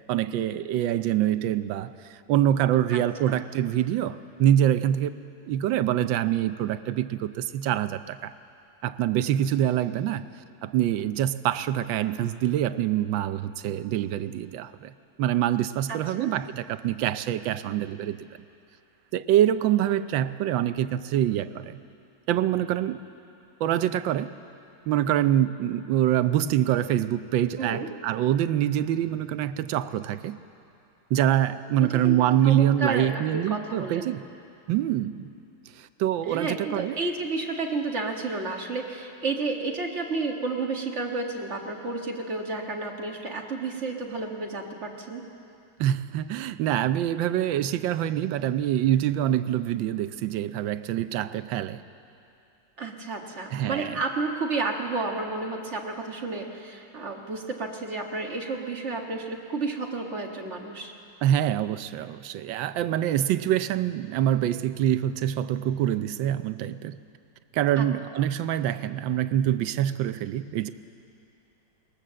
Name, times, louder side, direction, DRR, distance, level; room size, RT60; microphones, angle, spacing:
voice 1, 0.1-5.2 5.5-8.3 8.8-10.3 10.6-14.9 15.2-18.3 19.1-21.8 22.3-23.0 23.6-24.3 24.9-30.4 31.1-34.2 34.7-35.3 35.8-37.0 45.8-51.8 53.5-54.0 61.2-67.0 67.5-70.7, right 11 dB, 85° right, 13 dB, 1.4 m, -25 dB
voice 2, 2.9-3.4 15.9-16.3 27.6-27.9 32.0-32.2 32.4-34.1 36.3-45.2 52.8-60.9 67.7-67.9, right 3 dB, 40° right, 1 dB, 1.9 m, -31 dB
21.0 x 19.0 x 7.5 m, 2.6 s
omnidirectional pair, 2.0 m